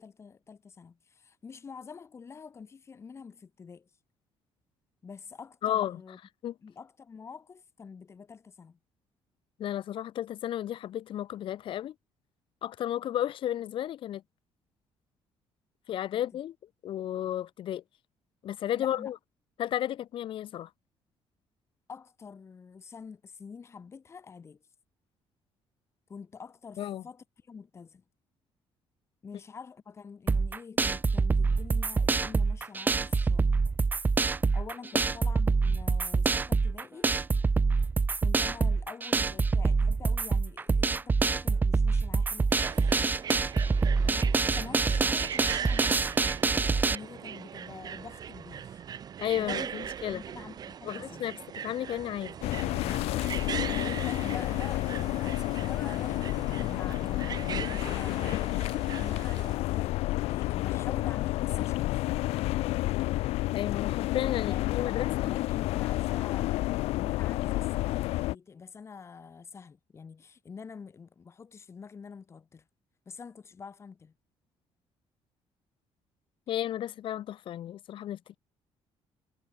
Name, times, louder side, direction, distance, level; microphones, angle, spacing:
voice 1, 0.0-3.9 5.0-6.2 6.6-8.8 18.7-19.1 21.9-24.6 26.1-28.0 29.2-33.5 34.5-37.1 38.2-42.9 44.0-46.2 46.8-48.8 49.3-51.3 53.7-58.6 58.9-62.1 64.3-66.6 66.9-72.6 73.1-74.1, left 5 dB, 25° left, 3.0 m, -46 dB
voice 2, 5.6-6.0 6.4-6.5 9.6-11.9 12.6-14.2 15.9-16.5 16.8-17.8 18.4-19.2 19.6-20.7 26.8-27.0 49.2-50.2 50.8-52.4 63.5-65.4 76.5-78.4, left 11 dB, 55° left, 3.8 m, -33 dB
sound 1, 30.3-46.9, right 4 dB, 20° right, 1.0 m, -26 dB
sound 2, 42.5-59.6, right 8 dB, 40° right, 5.1 m, -40 dB
sound 3, 52.4-68.3, left 18 dB, 90° left, 0.4 m, -30 dB
cardioid pair, 160°, 10 cm